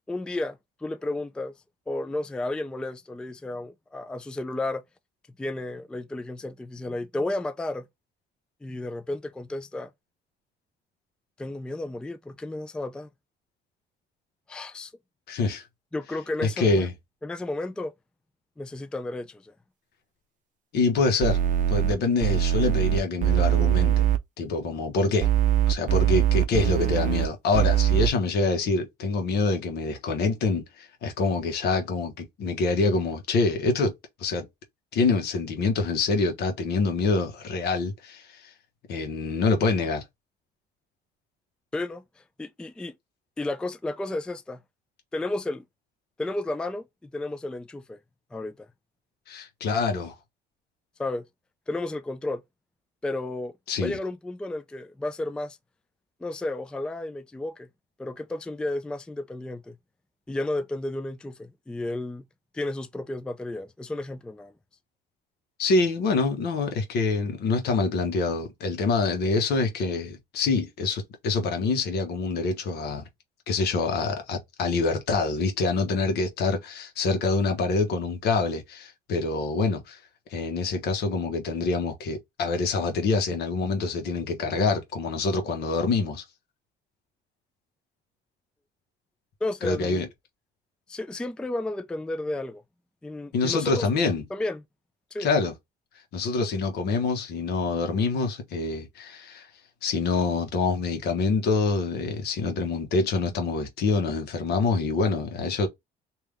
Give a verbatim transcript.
un día tú le preguntas, o no sé, a alguien molesto le dice a, a, a su celular que tiene la inteligencia artificial ahí, te voy a matar, y de repente contesta, tengo miedo a morir, ¿por qué me vas a matar? Yo creo que en, es ese, que... en ese momento necesitan derechos ya. Y puede ser, pues depende, yo le pediría que me lo argumente, tipo como, ¿por qué? O sea, ¿por qué? ¿Qué, qué es lo que te da miedo? Ahora, si ella me llega a decir, tengo miedo de que me desconecten, es como que ya, como que me quedaría como, che, esto, o sea, tiene sentimientos en serio, está teniendo miedo real, eh, no lo pueden negar. Sí, ¿no? Y, y, y, y la cosa, la cosa es esta, tenemos el, tenemos la mano y tenemos el enchufe ahorita. Claro. ¿Sabes? Tenemos el control, pero sí. Va a llegar un punto en el que va a ser más, no sé, ojalá y me equivoque, pero qué tal si un día es más independiente y ya no depende de un enchufe y él tiene sus propias baterías. Es un ejemplo nada más. Sí, bueno, no, es que no está mal planteado. El tema de de eso es que sí, eso, eso para mí sería como un derecho a, qué sé yo, a, a- a libertad, ¿viste? A no tener que estar cerca de una pared con un cable. Pero bueno, en ese caso como que tendríamos que, a ver, esas baterías en algún momento se tienen que cargar, como nosotros cuando dormimos. No sé, Creo que hay... si- siempre van a depender de algo. Y, Y y nosotros nosotros también, también, sí. claro. Nosotros si no comemos, si no dormimos, eh, si no tomamos medicamentos, eh, si no tenemos un techo, no estamos vestidos, nos enfermamos y bueno, a ellos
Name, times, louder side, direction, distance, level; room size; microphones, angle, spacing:
voice 1, 0.1-1.5 1.9-4.8 5.4-7.9 8.6-9.9 11.4-13.1 14.5-14.9 15.9-16.9 17.2-17.9 18.6-19.5 41.7-42.0 42.4-42.9 43.4-44.6 45.1-45.6 46.2-48.0 48.3-48.7 51.0-51.3 51.7-52.4 53.0-55.6 56.2-57.7 58.0-59.8 60.3-62.2 62.5-64.5 89.4-90.1 90.9-92.6 93.0-93.9 94.3-94.6 95.1-95.3, left 2 dB, 5° left, 0.3 m, -32 dB
voice 2, 15.3-15.7 16.6-16.9 20.7-21.4 21.7-24.1 24.4-25.3 25.7-33.9 34.2-34.5 34.9-38.4 38.9-40.0 49.3-50.1 53.7-53.9 65.6-73.1 73.5-80.0 80.3-86.2 89.6-90.1 93.3-94.2 95.2-95.5 96.1-99.5 99.8-105.7, left 3 dB, 70° left, 1.3 m, -26 dB
sound 1, 21.2-21.9 22.2-24.2 25.2-27.3 27.5-28.1, right 11 dB, 50° right, 0.5 m, -22 dB
3.5 x 2.8 x 3.3 m
cardioid pair, 110°, 17 cm